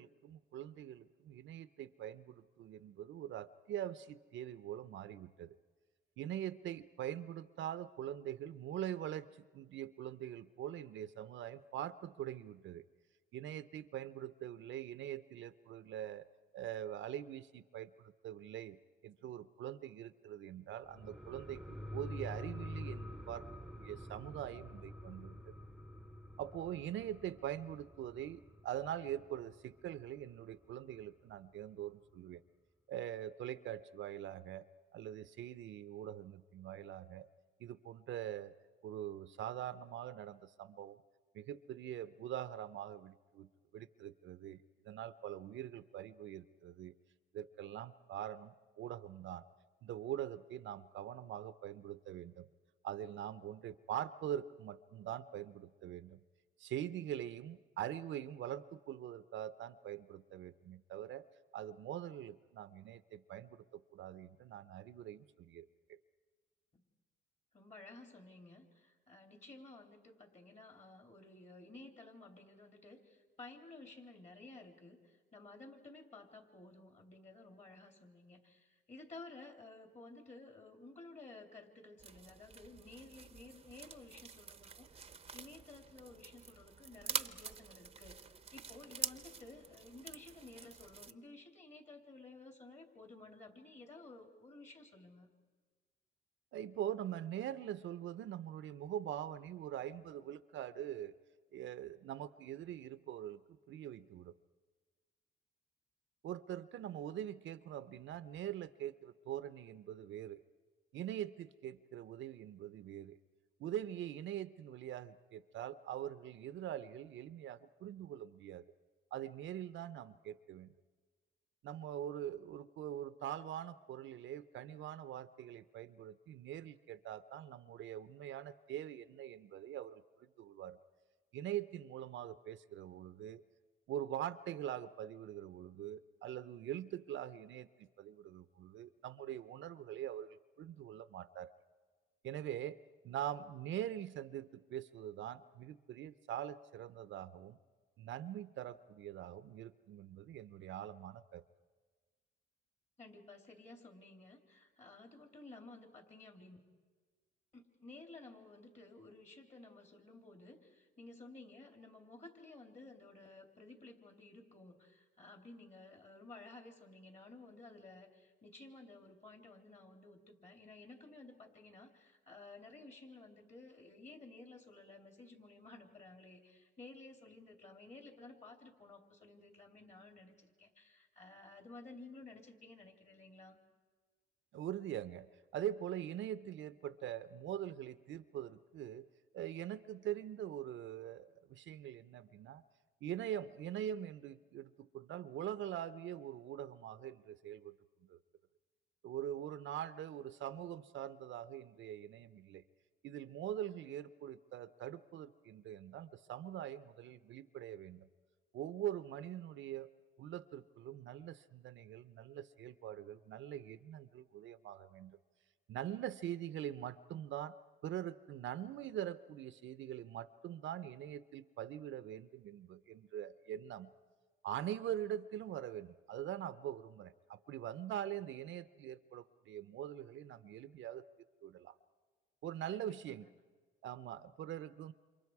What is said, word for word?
க்கும் குழந்தைகளுக்கும் இணையத்தை பயன்படுத்துவது என்பது ஒரு அத்தியாவசிய தேவை போல மாறிவிட்டது. இணையத்தை பயன்படுத்தாத குழந்தைகள், மூளை வளர்ச்சி குன்றிய குழந்தைகள் போல இன்றைய சமுதாயம் பார்க்கத் தொடங்கிவிட்டது. இணையத்தை பயன்படுத்தவில்லை, இணையத்தில் ஏற்படுள்ள அ அலைபேசி பயன்படுத்தவில்லை என்று ஒரு குழந்தை இருக்கிறது என்றால், அந்த குழந்தைக்கு போதிய அறிவில்லை என்று பார்க்கக்கூடிய சமுதாயம் இன்றைக்கு வந்துவிட்டது. அப்போ இணையத்தை பயன்படுத்துவதை, அதனால் ஏற்படுகிற சிக்கல்களை என்னுடைய குழந்தைகளுக்கு நான் தினந்தோறும் சொல்லுவேன். அ தொலைக்காட்சி வாயிலாக அல்லது செய்தி ஊடகத்தின் வாயிலாக இது போன்ற ஒரு சாதாரணமாக நடந்த சம்பவம் மிகப்பெரிய பூதாகரமாக வெடித்து விட் வெடித்திருக்கிறது. இதனால் பல உயிர்கள் பறிபோயிருக்கிறது. இதற்கெல்லாம் காரணம் ஊடகம் தான். இந்த ஊடகத்தை நாம் கவனமாக பயன்படுத்த வேண்டும். அதில் நாம் ஒன்றை பார்ப்பதற்கு மட்டும் தான் பயன்படுத்த வேண்டும். செய்திகளையும், அறிவையும் வளர்த்துக் கொள்வதற்காகத்தான் பயன்படுத்த வேண்டுமே தவிர, அது மோதல்களுக்கு நாம் இணையத்தை பயன்படுத்தக்கூடாது என்று நான் அறிவுரையும் சொல்லியிருக்கிறேன். ரொம்ப அழகா சொன்னீங்க. அ நிச்சயமா வந்துட்டு பார்த்தீங்கன்னா, அ ஒரு இணையதளம் அப்படிங்கிறது வந்துட்டு பயனுள்ள விஷயங்கள் நெறையா இருக்கு. நம்ம அத மட்டுமே பார்த்தா போதும் அப்படிங்கிறத ரொம்ப அழகா சொன்னீங்க. இது தவிர அ இப்போ வந்துட்டு அ உங்களோட கருத்துக்கள் சொல்லுங்க. அதாவது நேர்ல நேர் நேர்ல ஒரு விஷயம் சொல்றதுக்கும், இணையதளத்துல ஒரு விஷயம் சொல்றதுக்கும் நெறைய வித்தியாசங்கள் இருக்கு. இப்போ இத வந்துட்டு அ இந்த விஷயத்த நேர்ல சொல்லணும். இந்த விஷயத்த இணையதளத்துல விளைவா சொன்னாவே போதுமானது அப்படின்னு ஏதாவது ஒரு ஒரு விஷயம் சொல்லுங்க. இப்போ நம்ம நேர்ல சொல்வது நம்மளுடைய முகபாவனை ஒரு ஐம்பது விழுக்காடு எ நமக்கு எதிரே இருப்பவர்களுக்கு புரிய வைத்துவிடும். ஒருத்தர்ட்ட நம்ம உதவி கேட்கிறோம் அப்படின்னா, நேர்ல கேட்கிற தோரணை என்பது வேறு. இணையத்தில் கேட்கிற உதவி என்பது வேறு. உதவியை இணையத்தின் வழியாக கேட்டால், அவர்கள் எதிராளிகள் எளிமையாக புரிந்து கொள்ள முடியாது. அதை நேரில் தான் நாம் கேட்க வேண்டும். நம்ம ஒரு ஒரு கு ஒரு தாழ்வான குரலிலே கனிவான வார்த்தைகளை பயன்படுத்தி நேரில் கேட்டால் தான் நம்முடைய உண்மையான தேவை என்ன என்பதை அவர்கள் புரிந்து கொள்வார்கள். இணையத்தின் மூலமாக பேசுகிற பொழுது, ஒரு வார்த்தைகளாக பதிவிடுகிற பொழுது, அல்லது எழுத்துக்களாக இணையத்தில் பதிவிடுகிற பொழுது, நம்முடைய உணர்வுகளை அவர்கள் புரிந்து கொள்ள மாட்டார்கள். எனவே, நாம் நேரில் சந்தித்து பேசுவதுதான் மிகப்பெரிய சாலச் சிறந்ததாகவும், நன்மை தரக்கூடியதாகவும் இருக்கும் என்பது என்னுடைய ஆழமான கருத்து. கண்டிப்பா. சரியா சொன்னீங்க. அ அது மட்டும் இல்லாம வந்து பார்த்தீங்க அப்டின்னா, நேர்ல நம்ம வந்துட்டு ஒரு விஷயத்த நம்ம சொல்லும்போது, நீங்க சொன்னீங்க, நம்ம முகத்திலேயே வந்து அதோட பிரதிபலிப்பு வந்து இருக்கும். அ அப்டின்னு நீங்க அ ரொம்ப அழகாவே சொன்னீங்க. நானும் வந்து அதில நிச்சயமா அந்த ஒரு பாயிண்ட்ட வந்து நான் வந்து ஒத்துப்பேன். ஏன்னா, எனக்குமே வந்து பார்த்தீங்கன்னா, அ நெறைய விஷயங்கள் வந்துட்டு ஏன் இத நேர்ல சொல்லல? மெசேஜ் மூலியமா அனுப்புறாங்களே! நேர்லயே சொல்லியிருந்திருக்கலாமே! நேர்ல இப்ப தானே பார்த்துட்டு போனோம். அப்ப சொல்லியிருந்திருக்கலாமேன்னு நானும் நெனச்சிருக்கேன். அ அது மாரி தான் நீங்களும் நெனச்சிருப்பீங்கன்னு நெனைக்கிறேன் இல்லைங்களா? உறுதியாங்க. அதேபோல இணையத்தில் ஏற்பட்ட மோதல்களை தீர்ப்பதற்கு அ எனக்கு தெரிந்த ஒரு விஷயங்கள் என்ன அப்டின்னா, இணையம் இணையம் என்று எடுத்துக்கொண்டால் உலகளாவிய ஒரு ஊடகமாக இன்று செயல்பட்டுக் கொண்டிருக்கிறது. ஒரு ஒரு நாடு, ஒரு சமூகம் சார்ந்ததாக இன்றைய இணையம் இல்லை. இதில் மோதல்கள் ஏற்படு த தடுப்பதற்கு என்று என்றால், இந்த சமுதாயம் முதலில் விழிப்படைய வேண்டும். ஒவ்வொரு மனிதனுடைய உள்ளத்திற்குள்ளும் நல்ல சிந்தனைகள், நல்ல செயல்பாடுகள், நல்ல எண்ணங்கள் உதயமாக வேண்டும். நல்ல செய்திகளை மட்டும் தான், பிறருக்கு நன்மை தரக்கூடிய செய்திகளை மட்டும் தான் இணையத்தில் பதிவிட வேண்டும் என்ப என்ற எண்ணம் அனைவரிடத்திலும் வர வேண்டும். அதுதான் நான் ரொம்ப விரும்புறேன். அப்படி வந்தாலே இந்த இணையத்தில் ஏற்படக்கூடிய மோதல்களை நாம் எளிமையாக தீர்த்து விடலாம். ஒரு நல்ல கண்டிப்பா. விஷயங்கள். ஆமா. பிறருக்கு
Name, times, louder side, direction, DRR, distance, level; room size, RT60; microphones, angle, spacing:
voice 1, 0.0-5.6 6.2-12.8 13.3-18.8 19.0-21.6 21.9-23.5 23.7-25.5 26.4-32.4 32.9-34.7 34.9-37.3 37.6-38.5 38.8-41.0 41.3-46.9 47.3-49.5 49.8-52.5 52.8-56.2 56.6-61.3 61.5-66.0 96.5-101.1 101.5-103.4 103.7-104.3 106.2-110.4 110.9-113.2 113.6-118.6 119.1-120.7 121.6-130.8 131.3-133.4 133.9-141.5 142.2-142.8 143.0-147.6 148.0-151.4 184.5-189.1 189.3-192.6 193.0-197.7 198.1-198.2 199.0-202.6 203.0-208.1 208.5-209.9 210.2-215.2 215.7-217.6 217.8-223.9 224.4-231.0 231.4-231.8 232.4-233.2 233.8-234.9, right 11 dB, 75° right, 13 dB, 0.7 m, -43 dB
sound 1, 20.8-29.9 30.3-30.4, left 1 dB, ahead, 0.9 m, -48 dB
voice 2, 67.5-95.3 153.0-156.6 157.5-183.6 232.7-233.3, left 2 dB, 35° left, 3 dB, 3.6 m, -55 dB
sound 2, 82.0-91.1, right 5 dB, 30° right, 0.8 m, -46 dB
29.0 x 27.0 x 4.8 m, 1.4 s
cardioid pair, 90°, 20 cm